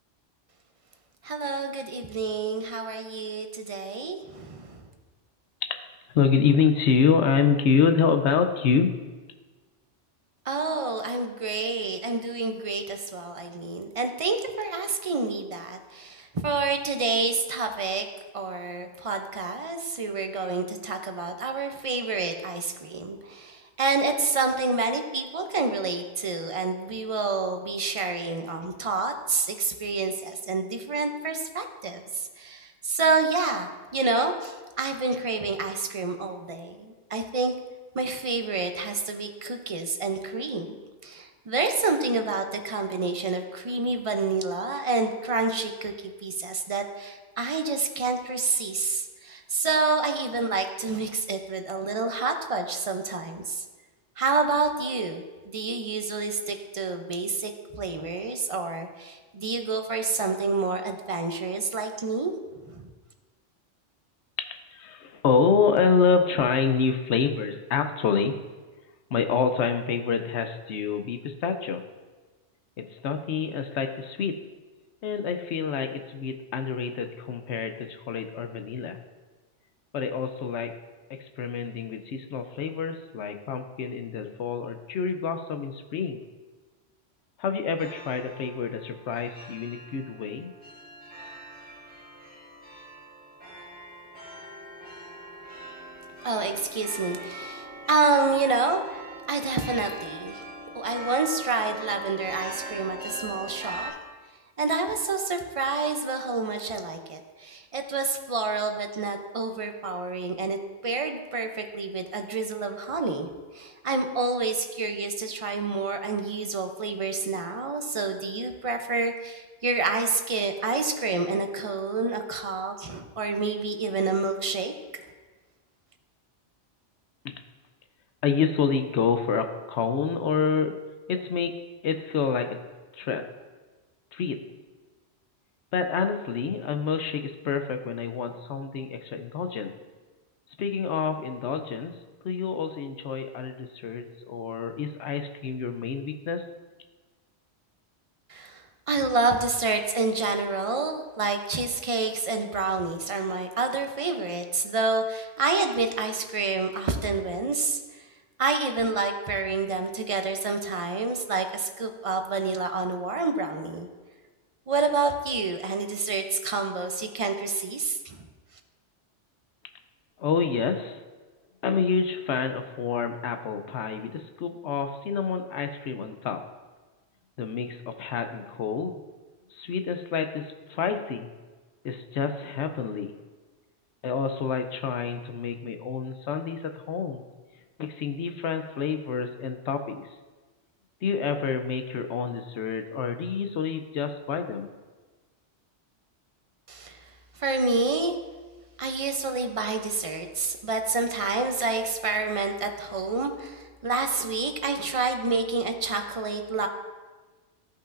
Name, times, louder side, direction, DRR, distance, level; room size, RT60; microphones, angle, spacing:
voice 1, 1.2-4.8 10.5-18.1 18.3-37.5 37.9-40.8 41.0-53.6 54.2-62.3 62.7-62.9 96.2-98.8 99.3-100.4 100.7-103.9 104.6-110.6 110.8-113.3 113.5-124.7 148.3-158.1 158.4-163.9 164.7-168.3 196.7-197.1 197.4-198.1 198.8-206.7, right 3 dB, 40° right, 6 dB, 0.5 m, -28 dB
voice 2, 6.1-8.9 64.7-68.3 69.1-71.8 72.8-74.4 75.0-79.0 79.9-80.7 81.1-86.2 87.4-90.5 127.2-127.4 128.2-130.8 131.1-131.5 131.8-132.6 132.9-133.2 134.1-134.4 135.7-139.7 140.6-141.9 142.2-146.4 170.2-171.0 171.6-176.4 177.4-179.0 179.5-181.3 181.8-183.1 184.0-187.2 187.8-190.1 191.0-194.7, left 6 dB, 70° left, 7 dB, 0.9 m, -27 dB
sound 1, 87.8-103.9, right 1 dB, 5° right, 1.9 m, -41 dB
14.5 x 5.6 x 2.5 m, 1.3 s
omnidirectional pair, 1.2 m